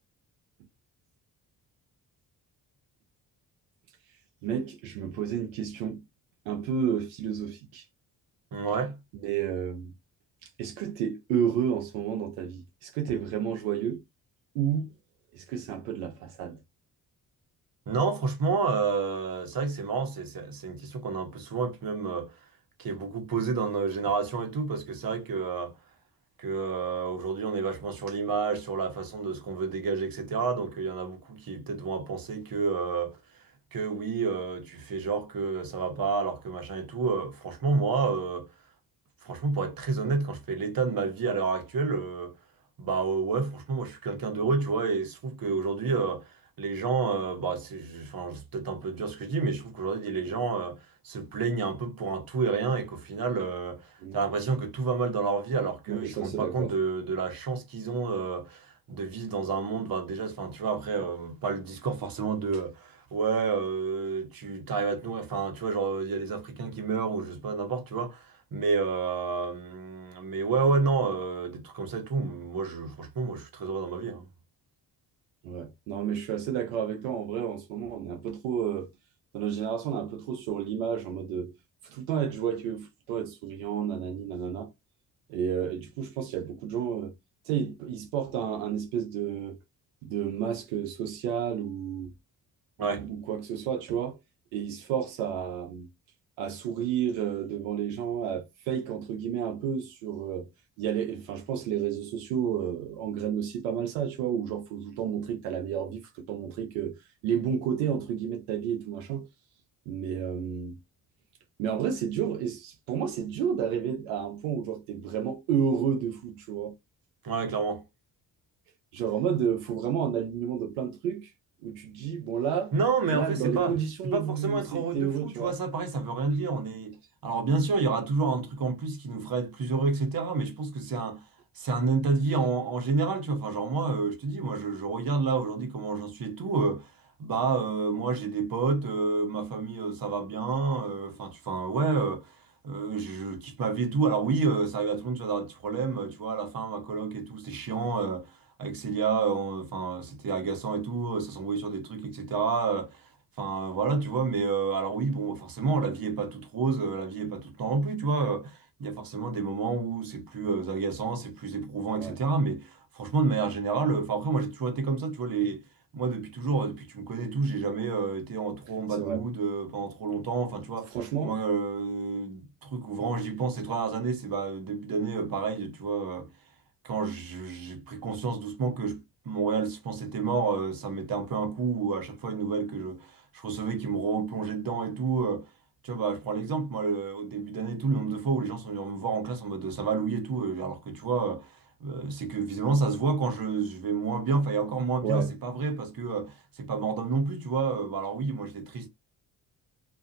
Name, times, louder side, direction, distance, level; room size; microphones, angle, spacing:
voice 1, 4.4-6.0 6.5-7.8 9.2-9.9 10.6-14.0 14.5-14.9 15.3-16.6 54.0-54.2 55.9-56.7 75.4-78.9 79.3-81.5 81.8-84.7 85.3-87.1 87.5-89.6 90.0-92.1 92.8-94.2 94.5-95.9 96.4-100.5 100.8-107.0 107.2-109.3 109.9-110.8 111.6-116.8 118.9-121.3 121.6-122.7 123.1-125.5 161.9-162.2 169.0-169.2 170.9-171.4 195.0-195.3, right 8 dB, 90° right, 0.6 m, -31 dB
voice 2, 8.5-9.0 17.9-22.3 22.8-25.7 26.4-33.2 33.7-38.5 39.2-42.3 42.8-46.3 46.6-50.8 51.0-74.3 92.8-93.1 117.2-117.8 122.7-123.8 124.1-127.0 127.2-131.2 131.6-136.9 137.2-142.3 142.6-148.3 148.6-153.0 153.4-165.6 165.9-170.9 171.2-176.3 176.8-185.4 185.8-191.5 191.8-198.9, right 5 dB, 50° right, 1.0 m, -29 dB
2.5 x 2.4 x 2.4 m
hypercardioid pair, 45°, 47 cm